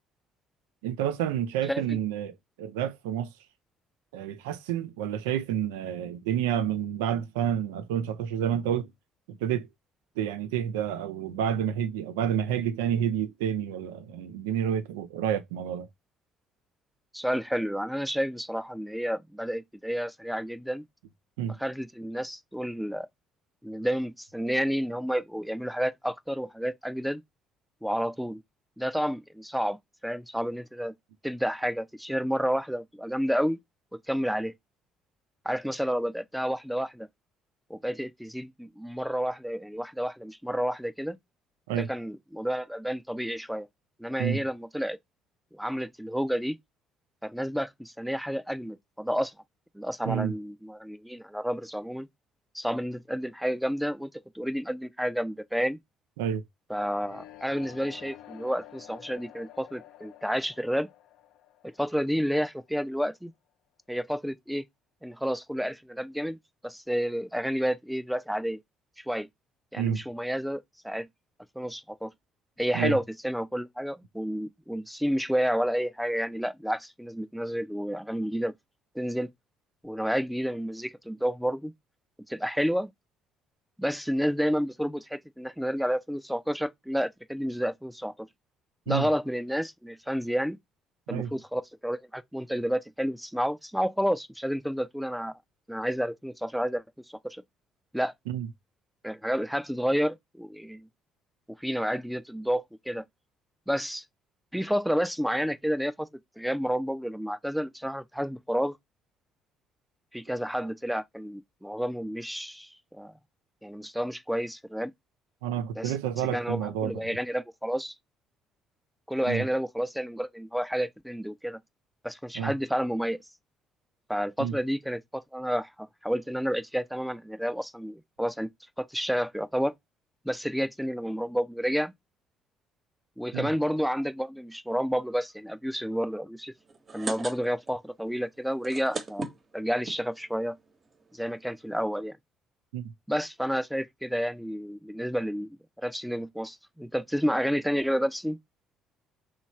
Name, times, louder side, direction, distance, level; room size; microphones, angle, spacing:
voice 1, 0.8-3.3 4.1-8.9 9.3-9.7 10.2-15.9 21.4-21.6 41.7-41.9 44.2-44.4 50.1-50.3 56.2-56.4 69.8-70.0 72.7-73.0 88.9-89.1 91.1-91.3 98.3-98.5 115.4-116.9 119.3-119.4 122.3-122.5 124.4-124.6 133.3-133.5 142.7-142.9, right 9 dB, 85° right, 0.4 m, -29 dB
voice 2, 1.7-2.0 17.1-20.9 21.6-23.1 23.6-27.2 27.8-28.4 28.8-29.8 30.0-30.9 31.2-33.6 33.9-34.5 35.4-37.1 37.7-41.2 41.7-43.7 44.0-45.0 45.5-46.6 47.2-49.3 49.7-52.1 52.5-55.8 56.7-60.9 61.6-63.3 63.9-64.6 65.0-66.4 66.6-68.6 69.0-69.3 69.7-71.1 71.6-72.1 72.6-78.5 78.9-79.3 79.8-81.7 82.3-82.9 83.8-88.3 88.9-90.6 91.1-95.4 95.7-97.4 97.9-98.1 99.0-100.9 101.6-103.0 103.7-104.0 104.5-106.1 106.4-108.8 110.1-113.1 113.6-114.9 115.8-115.9 116.3-117.9 119.1-121.6 122.0-123.2 124.1-128.5 128.8-129.7 130.2-131.9 133.2-136.5 136.9-139.3 139.5-140.6 141.1-142.2 143.1-148.4, equal, ahead, 0.5 m, -30 dB
sound 1, 56.9-62.9, left 13 dB, 70° left, 0.4 m, -50 dB
sound 2, 136.7-137.8 138.1-138.2 138.5-140.0 140.7-140.8 141.0-141.1 141.3-141.5, right 3 dB, 40° right, 0.8 m, -36 dB
3.1 x 2.3 x 4.2 m
hypercardioid pair, 60°, 0 cm